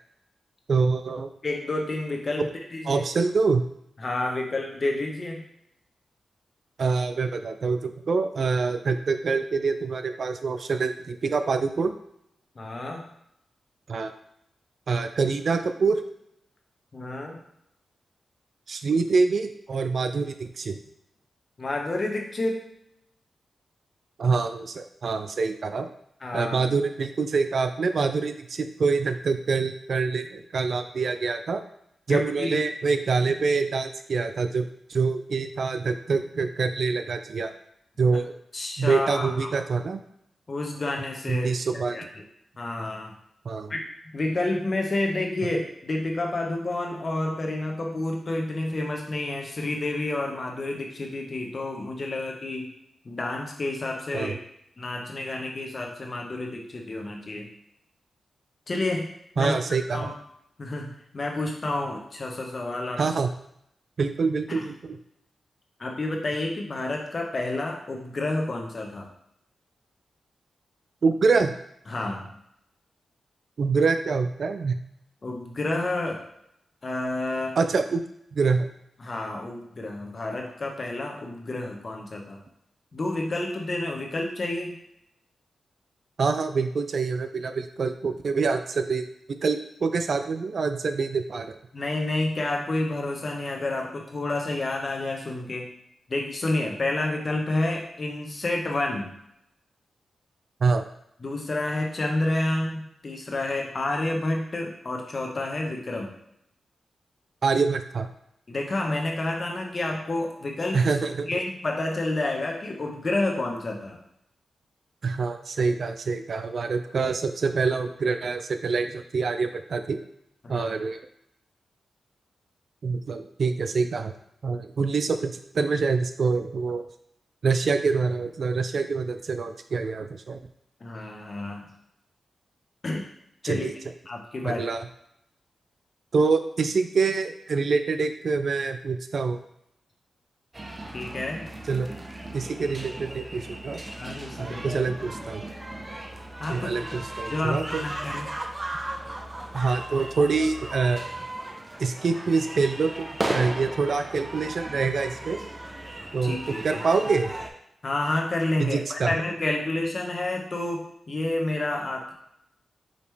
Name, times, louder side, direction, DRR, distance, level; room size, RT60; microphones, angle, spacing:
voice 1, 0.7-1.3 2.9-3.6 6.8-12.0 13.9-14.1 14.9-16.0 18.7-20.8 24.2-25.9 26.3-31.6 32.1-37.5 38.0-38.3 38.8-40.0 41.3-42.1 43.5-43.7 54.1-54.3 59.4-60.1 63.0-63.3 64.0-65.0 71.0-71.5 73.6-74.8 77.6-78.0 78.3-78.7 86.2-91.6 100.6-100.8 107.4-108.1 110.7-111.4 115.0-120.0 120.5-121.0 122.8-124.1 124.4-126.9 127.4-130.4 133.4-133.7 134.4-134.8 136.1-139.4 141.7-141.9 142.3-143.8 144.4-145.4 146.5-147.8 149.5-151.1 151.8-155.5 156.1-157.3 158.6-159.1, right 4 dB, 65° right, 8 dB, 0.4 m, -25 dB
voice 2, 1.4-3.0 4.0-5.4 12.6-13.1 16.9-17.4 21.6-22.7 26.2-26.7 32.1-32.6 38.5-39.6 40.5-41.5 41.7-42.0 42.6-43.1 43.7-52.7 53.0-54.4 54.8-57.5 58.7-59.6 59.9-60.1 60.6-63.0 64.5-64.7 65.8-69.1 71.9-72.3 75.2-76.3 76.8-77.6 79.0-82.4 82.9-84.8 91.7-95.7 96.1-99.1 101.2-106.1 108.5-110.9 111.2-114.0 120.4-120.7 130.8-131.6 132.8-133.1 133.4-133.7 134.1-134.7 140.9-141.5 143.9-144.8 146.4-147.0 147.3-148.3 156.2-156.8 157.8-162.1, left 2 dB, 50° left, 1 dB, 1.0 m, -29 dB
sound 1, 140.5-157.5, right 1 dB, 30° right, 0.7 m, -36 dB
5.1 x 2.9 x 3.3 m, 0.75 s
cardioid pair, 55°, 0 cm